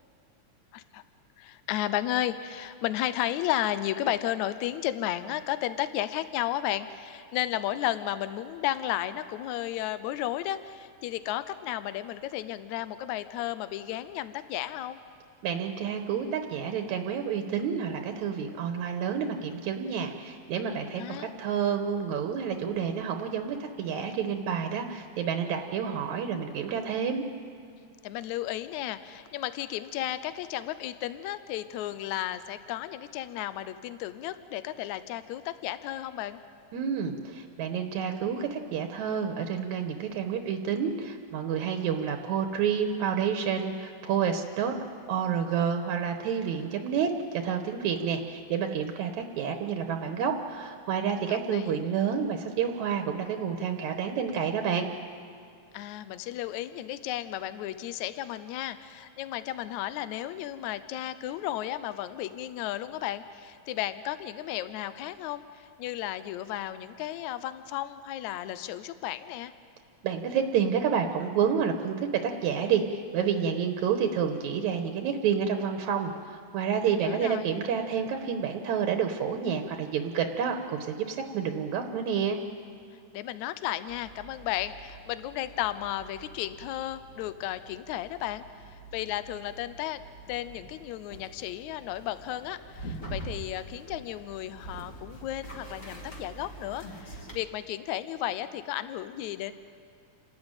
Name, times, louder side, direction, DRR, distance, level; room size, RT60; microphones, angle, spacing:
voice 1, 0.7-1.0 1.4-15.0 20.7-21.3 28.0-36.4 51.3-51.8 55.7-69.5 76.8-77.5 83.1-90.0 90.3-99.5, left 13 dB, 80° left, 13 dB, 2.0 m, -33 dB
voice 2, 15.4-27.2 36.7-44.7 45.1-54.9 70.0-82.4, right 7 dB, 80° right, 5 dB, 2.4 m, -29 dB
sound 1, 83.9-97.4, right 1 dB, 30° left, 2.4 m, -45 dB
29.5 x 13.0 x 9.0 m, 2.3 s
omnidirectional pair, 3.4 m